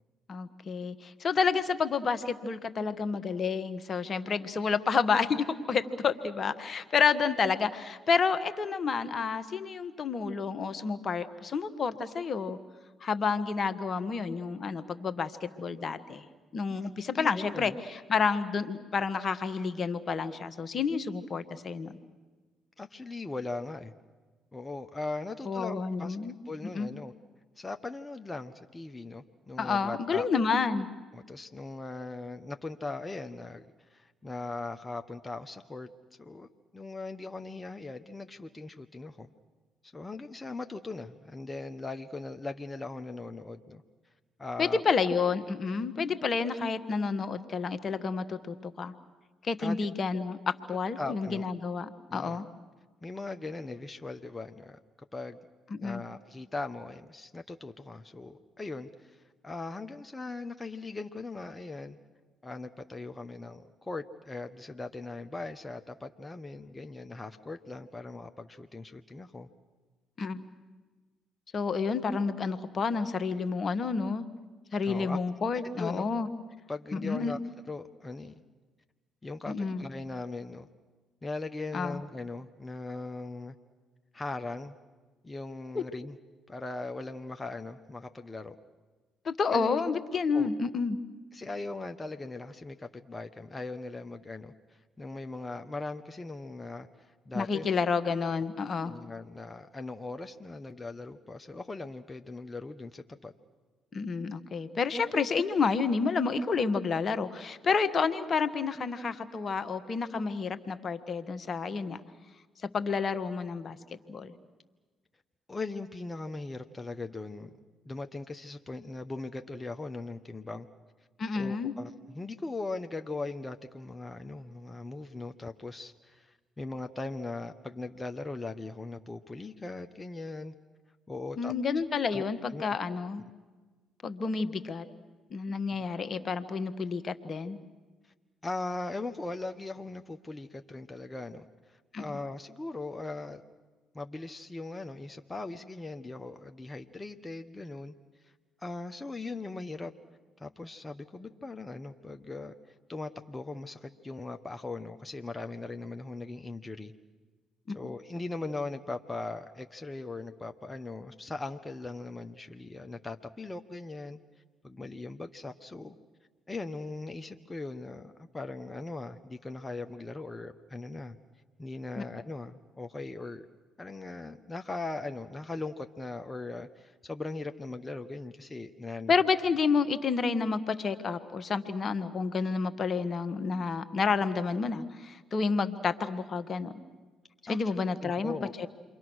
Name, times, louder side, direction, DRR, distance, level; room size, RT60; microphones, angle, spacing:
voice 1, 0.3-12.6 13.0-16.3 16.5-21.9 25.4-26.3 26.6-26.9 29.6-30.9 44.6-48.9 49.4-52.4 55.7-56.0 70.2-70.4 71.5-74.2 74.7-76.3 76.9-77.3 79.5-79.8 81.7-82.0 85.7-85.8 89.2-91.0 97.3-98.9 103.9-112.0 112.7-113.8 114.1-114.3 121.2-121.7 131.4-133.2 134.0-134.8 135.3-137.6 141.9-142.0 157.7-157.8 172.0-172.1 179.1-186.7 187.5-188.7, left 5 dB, 50° left, 10 dB, 1.5 m, -30 dB
voice 2, 17.1-17.8 22.8-23.9 24.5-26.2 26.4-27.1 27.6-30.3 31.1-35.9 36.2-36.5 36.7-39.3 39.8-43.8 44.4-44.8 49.6-49.9 51.0-51.4 52.1-52.4 53.0-54.8 55.1-55.4 55.8-62.0 62.4-69.5 74.8-75.2 75.8-76.0 76.7-77.4 77.7-78.4 79.2-80.7 81.2-83.6 84.1-84.7 85.2-86.2 86.5-88.6 89.5-89.8 90.3-90.5 91.3-97.7 98.8-103.3 115.5-117.5 117.8-120.7 121.3-130.5 131.1-131.5 132.1-132.2 132.5-132.8 138.0-138.1 138.4-143.4 143.9-147.9 148.2-148.3 148.6-149.9 150.4-152.5 152.9-156.9 157.7-164.2 164.6-166.0 166.5-171.2 171.6-173.5 173.8-179.1 187.5-188.5, left 3 dB, 25° left, 7 dB, 1.1 m, -39 dB
29.0 x 24.0 x 6.4 m, 1.3 s
hypercardioid pair, 55°, 0 cm